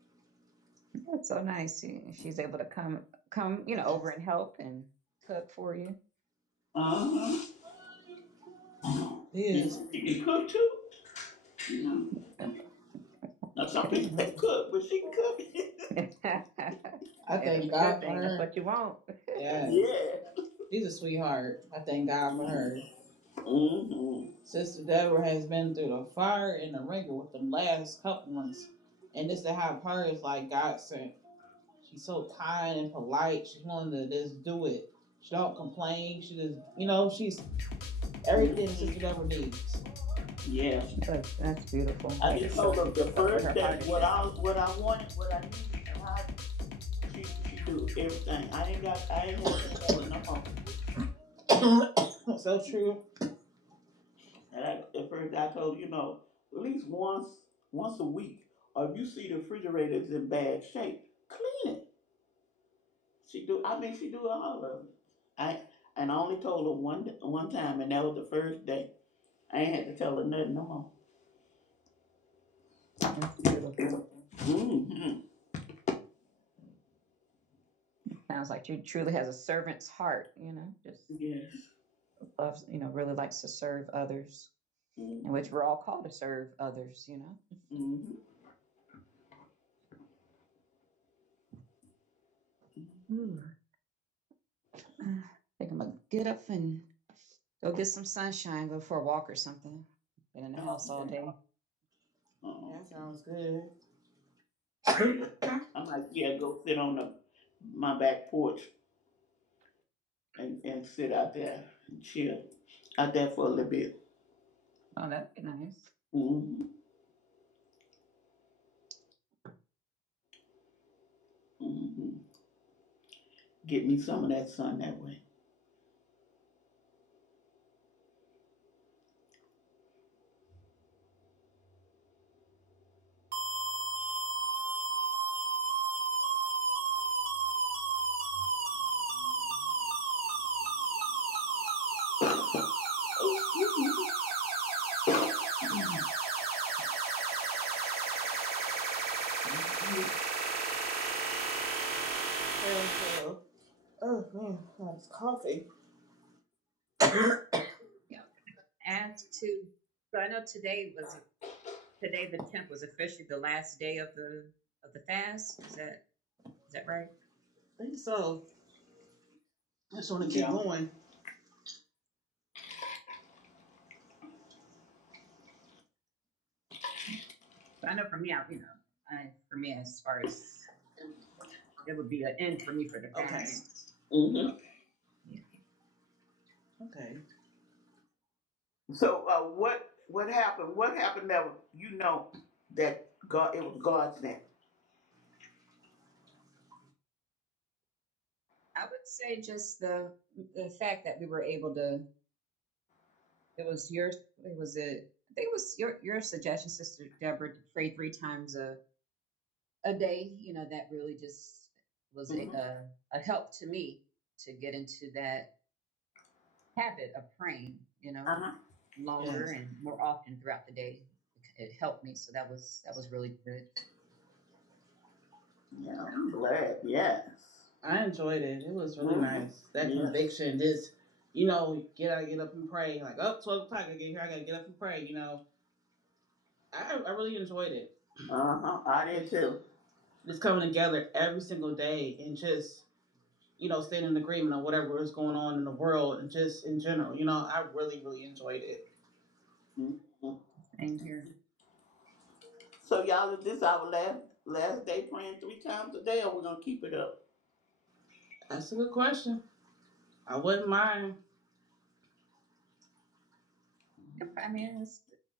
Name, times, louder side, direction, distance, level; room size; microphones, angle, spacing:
voice 1, 1.1-3.0 3.3-4.9 5.3-6.0 13.9-14.3 15.9-17.0 17.4-19.0 19.3-19.6 40.9-44.2 73.2-73.9 78.3-81.0 82.4-84.5 85.2-87.4 93.1-93.5 94.7-96.9 97.6-99.8 100.3-101.3 110.3-110.4 115.0-115.8 119.4-119.5 158.1-158.3 158.8-159.6 160.1-161.2 162.0-164.5 165.1-166.0 166.7-167.1 177.1-177.2 177.8-178.8 179.1-180.4 181.9-183.6 185.2-185.4 198.7-202.1 203.6-205.0 205.4-208.8 209.8-211.5 212.1-214.0 214.4-215.4 216.8-218.3 219.0-221.0 221.6-223.6 250.8-251.3 264.1-264.9, right 6 dB, 45° right, 0.5 m, -37 dB
voice 2, 6.7-7.6 8.8-9.2 9.5-12.1 13.6-14.1 14.4-15.9 19.6-20.3 22.3-22.9 23.4-24.3 38.3-38.9 40.4-41.0 42.2-46.3 47.1-49.6 49.8-50.4 54.5-56.2 56.5-57.3 57.7-58.3 58.7-61.0 61.3-61.8 63.3-64.9 65.4-65.7 66.0-68.9 69.5-70.9 73.0-75.2 75.9-76.0 76.6-76.7 81.1-81.7 85.0-85.3 87.7-88.5 92.8-93.0 100.6-101.1 102.4-103.0 105.0-105.2 105.7-107.2 107.6-108.7 110.4-113.9 116.1-116.7 121.6-122.2 123.6-125.2 139.1-139.3 142.2-142.7 143.2-144.1 145.1-146.1 146.9-147.0 148.2-148.4 149.1-150.2 161.0-161.2 161.4-161.9 170.2-170.6 172.5-173.2 174.2-174.4 176.8-177.3 181.5-181.6 184.1-184.8 188.9-192.2 192.7-194.4 212.3-212.6 218.3-218.6 225.7-227.2 229.0-229.5 229.8-230.1 238.3-239.6 249.8-249.9 250.2-250.4 251.0-251.1 252.8-257.1 264.0-264.2 264.5-264.7, left 4 dB, 45° left, 0.8 m, -33 dB
voice 3, 7.6-8.8 9.3-9.7 12.4-12.6 15.0-15.3 17.3-18.4 19.3-19.8 20.7-22.8 23.4-23.5 24.2-28.7 29.1-31.4 31.9-34.8 35.3-37.4 38.2-40.3 47.3-47.6 49.4-50.1 50.9-53.3 102.7-103.7 104.8-105.7 152.6-153.3 154.0-155.6 157.0-157.9 167.8-168.4 169.9-170.8 171.7-171.8 181.0-181.1 181.4-181.5 183.1-183.5 186.9-187.2 219.2-219.4 226.0-226.2 227.8-229.5 229.7-230.9 231.3-235.4 236.7-237.9 238.2-238.3 239.1-239.2 240.2-242.8 243.6-248.8 252.4-252.6 258.5-259.4 260.3-261.1, right 1 dB, 20° right, 0.8 m, -32 dB
sound 1, 37.4-51.1, left 4 dB, 85° left, 0.8 m, -37 dB
sound 2, 133.3-153.2, right 4 dB, 65° right, 1.1 m, -33 dB
3.5 x 2.6 x 2.6 m
cardioid pair, 110°, 17 cm